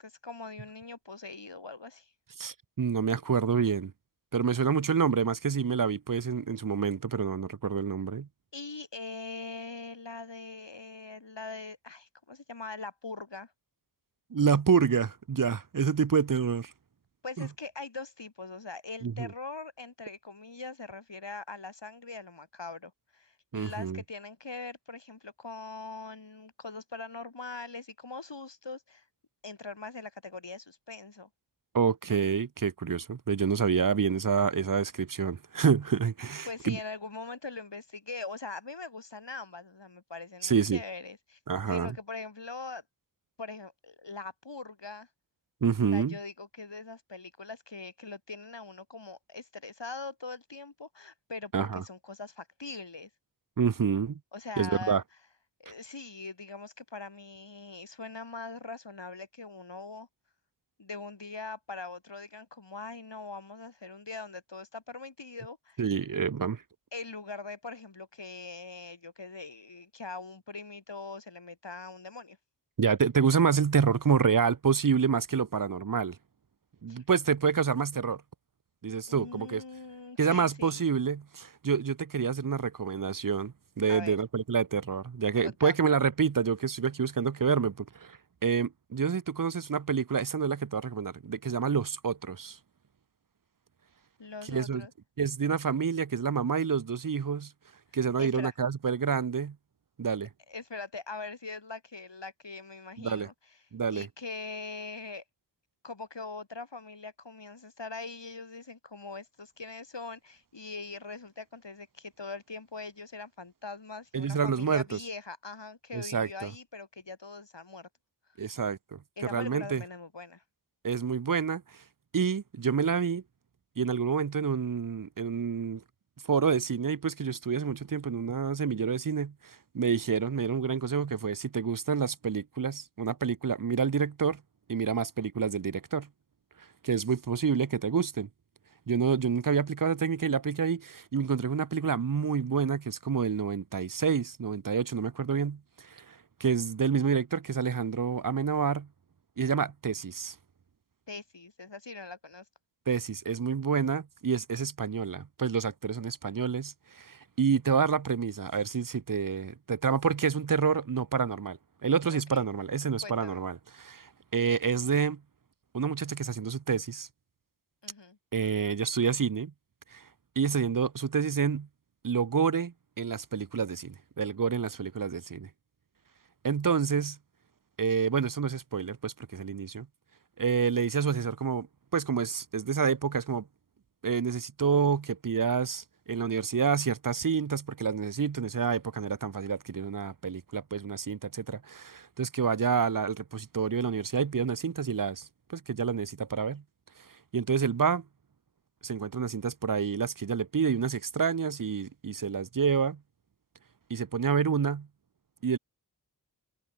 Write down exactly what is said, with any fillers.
que es como de un niño poseído o algo así. No me acuerdo bien, pero me suena mucho el nombre, más que sí me la vi pues en, en su momento, pero no, no recuerdo el nombre. Y eh, la de, la de, ay, ¿cómo se llama? La Purga. La Purga, ya, ese tipo de terror. Pues es que hay dos tipos, o sea, el Ujú, terror, entre comillas, se refiere a, a la sangre y a lo macabro. Las que ujú, tienen que ver, por ejemplo, con cosas paranormales y como sustos, entrar más en la categoría de suspenso. ok, qué curioso. Ve, yo no sabía bien esa, esa descripción. Pues sí, Que- en algún momento lo investigué, o sea, a mí me gustan ambas, o sea, me parecen muy Sí, sí. chéveres, sino Ajá. que, por ejemplo, por ejemplo, La Purga, o sea, Ujú, yo digo que es de esas películas que, que lo tienen a uno como estresado todo el tiempo, pero porque ajá. son cosas factibles. Ujú, O es sea, verdad. eh, sí, digamos que para mí suena más razonable que uno de un día para otro digan como, ay, no, vamos a hacer un día donde todo está permitido, Sí, eh, vam- en lugar de, por ejemplo, que yo qué sé, que a un primito se le meta un demonio. ya te, te gusta más el terror como real posible más que lo paranormal. Pues te puede causar más terror, dices tú, como que es Mm, que sea sí, más sí, posible. Yo, yo te quería hacer una recomendación a de, de ver, una película de terror, ya que puede que me contame. la repita, yo que estoy aquí buscando que verme. Pues. Eh, yo no sé si tú conoces una película, esta no es la que te voy a recomendar, de, que se llama Los Otros, Los que eso es, otros. que es de una familia, que es la mamá y los dos hijos, que se van a ir a una Espera, casa súper grande. Dale, espérate, a ver si es la que, la que me dale, imagino. Y dale. que como que otra familia comienza a estar ahí y ellos dicen como estos quiénes son y, y resulta acontece que todo el tiempo ellos eran fantasmas y Ellos una eran los familia muertos. vieja, ajá, que vivió Exacto, ahí pero que ya todos están muertos. exacto. Que Esa película realmente también es muy buena. es muy buena. Y yo me la vi y en algún momento en un, en un foro de cine, y pues que yo estuve hace mucho tiempo en un semillero de cine, me dijeron, me dieron un gran consejo que fue, si te gustan las películas, una película, mira al director y mira más películas del director, que es muy posible que te gusten. Yo, no, yo nunca había aplicado esa técnica y la apliqué ahí y me encontré con una película muy buena que es como del noventa y seis noventa y ocho no me acuerdo bien, que es del mismo director que es Alejandro Amenábar y se llama Tesis. Tesis, esa sí no la conozco. Tesis es muy buena y es, es española. Pues los actores son españoles. Y te voy a dar la premisa, a ver si, si te, te trama, porque es un terror no paranormal. El otro sí es Ok, paranormal, ese no es cuéntame. paranormal. Eh, es de una muchacha que está haciendo su tesis. Ujú. Eh, ella estudia cine y está haciendo su tesis en lo gore en las películas de cine. Del gore en las películas del cine. Entonces, eh, bueno, esto no es spoiler, pues porque es el inicio. Eh, le dice a su asesor como, pues como es, es de esa época, es como, eh, necesito que pidas en la universidad ciertas cintas porque las necesito. En esa época no era tan fácil adquirir una película, pues una cinta, etcétera. Entonces que vaya a la- al repositorio de la universidad y pida unas cintas y las, pues que ella las necesita para ver. Y entonces él va, se encuentra unas cintas por ahí, las que ella le pide y unas extrañas y, y se las lleva y se pone a ver una.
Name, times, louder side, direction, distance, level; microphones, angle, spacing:
voice 1, 0.0-2.1 8.5-13.5 17.2-29.0 29.4-31.3 36.5-41.4 41.7-42.8 43.4-45.1 45.9-53.1 54.3-55.0 55.6-60.1 60.8-65.8 66.9-72.4 76.9-77.0 79.1-80.9 83.9-84.2 85.4-85.8 94.2-94.9 98.2-98.5 100.5-103.3 103.9-105.2 105.8-117.9 119.2-120.4 151.1-152.4 162.1-162.4 163.0-163.4 167.8-168.2, left 3 dB, 85° left, 3.0 m, -42 dB
voice 2, 2.4-3.9 4.3-8.3 14.3-16.7 17.4-17.5 19.0-19.3 23.5-24.0 31.7-36.8 40.4-40.8 41.5-41.9 45.6-46.2 51.5-51.8 53.6-54.2 54.6-55.0 65.8-66.6 72.8-76.2 76.8-78.2 78.8-79.6 80.2-92.6 94.5-94.8 95.2-97.5 97.9-99.6 100.0-100.3 103.0-103.3 103.7-104.1 114.1-115.0 115.9-116.5 118.4-119.8 120.8-121.6 122.1-123.2 123.8-125.8 126.3-134.4 134.7-136.1 136.8-138.3 138.9-148.9 149.4-150.3 152.9-165.2 165.7-167.1 168.3-169.5 169.9-170.0 170.4-171.7 172.0-175.5 176.4-177.2 177.8-179.9 180.4-181.7 181.9-183.4 184.0-196.6 197.3-198.0 198.8-203.0 203.9-204.9 205.4-205.6, right 6 dB, 50° right, 0.6 m, -28 dB
wide cardioid pair, 40°, 42 cm